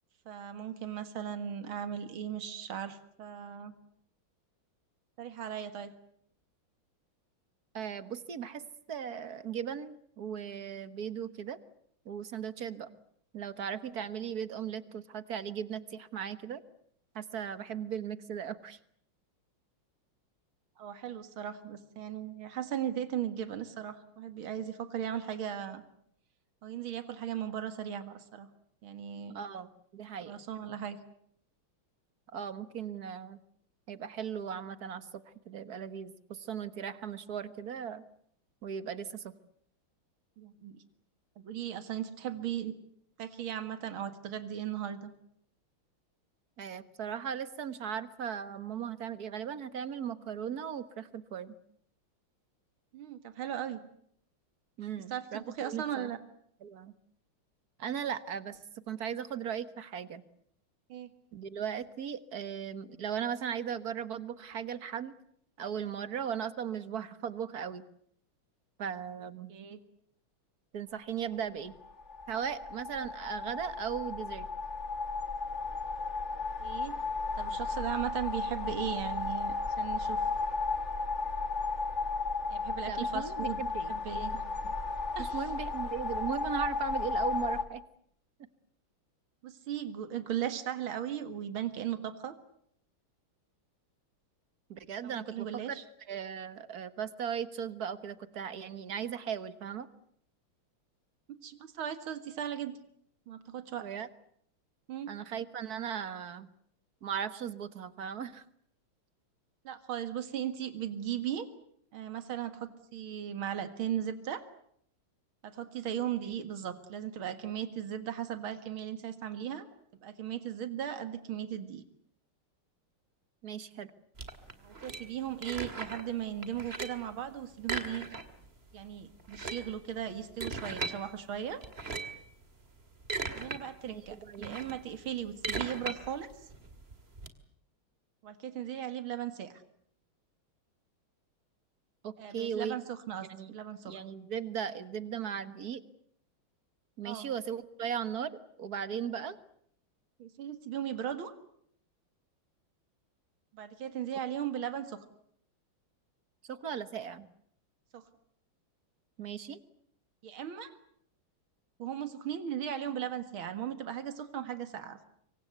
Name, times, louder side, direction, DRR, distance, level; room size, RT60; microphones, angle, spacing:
voice 1, 0.3-3.7 5.2-5.9 20.8-25.8 26.6-28.5 28.8-29.4 30.3-31.0 40.4-40.8 41.4-42.8 43.2-45.1 52.9-53.8 55.1-56.2 60.9-61.1 69.5-69.8 76.6-77.0 77.4-80.3 82.5-83.6 83.9-84.3 85.2-85.4 89.4-92.4 95.0-95.8 101.3-102.8 103.3-103.9 104.9-105.1 109.6-111.5 111.9-114.4 115.4-119.7 120.0-121.8 124.6-128.1 128.7-131.6 133.4-136.3 138.2-139.6 142.2-144.0 147.0-147.3 150.2-151.3 153.5-155.1 157.9-158.0 160.2-160.7 161.8-165.1, right 10 dB, 70° right, 10 dB, 2.6 m, -37 dB
voice 2, 7.7-8.6 8.9-11.6 12.0-12.9 13.3-16.6 17.1-18.8 29.3-30.3 32.3-33.4 33.9-38.0 38.6-39.3 46.6-51.5 54.8-56.1 56.6-56.9 57.8-60.2 61.3-65.1 65.6-67.8 68.8-69.5 70.7-71.7 72.3-74.5 82.9-83.9 84.6-84.7 85.2-87.8 94.7-95.8 96.1-99.9 103.8-104.1 105.1-106.5 107.0-108.4 123.4-123.9 133.9-134.6 142.0-142.8 143.3-143.5 143.9-145.8 147.0-149.4 156.4-157.3 159.2-159.6, right 8 dB, 50° right, 13 dB, 1.7 m, -37 dB
sound 1, 71.7-87.6, left 4 dB, 35° left, 2.3 m, -34 dB
sound 2, 124.2-126.1 126.4-127.1 127.6-128.5 128.8-128.9 129.2-131.0 131.6-132.2 132.8-133.6 134.0-137.3, right 3 dB, 30° right, 2.4 m, -38 dB
26.5 x 24.0 x 8.0 m, 0.68 s
omnidirectional pair, 2.3 m